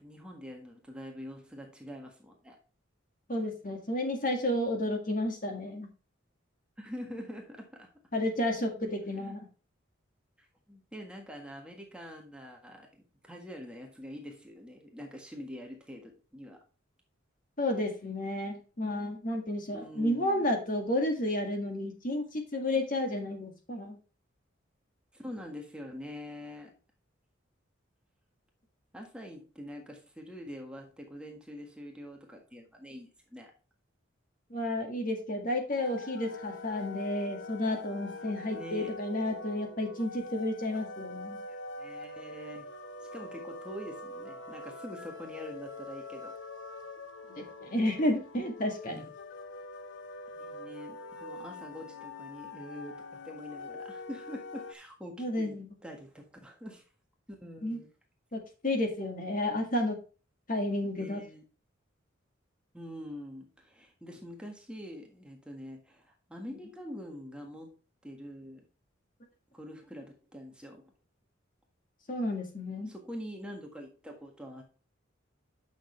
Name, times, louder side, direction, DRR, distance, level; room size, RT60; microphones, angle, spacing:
voice 1, 0.0-2.6 6.8-7.9 10.4-16.6 19.7-20.4 25.1-26.8 28.9-33.5 38.5-38.9 41.5-42.7 43.0-46.3 50.2-55.6 55.8-56.8 57.4-57.9 61.0-61.4 62.7-67.7 68.0-68.7 69.5-70.9 72.9-74.6, equal, 5° right, 1 dB, 1.5 m, -45 dB
voice 2, 3.3-5.9 8.1-9.5 17.6-24.0 34.5-41.4 47.3-49.1 55.2-55.7 57.6-57.8 58.3-60.0 60.5-61.2 72.1-72.9, left 1 dB, 45° left, 3 dB, 1.9 m, -31 dB
sound 1, 35.8-54.7, left 2 dB, 65° left, 0.9 m, -44 dB
9.2 x 6.3 x 3.3 m, 0.35 s
head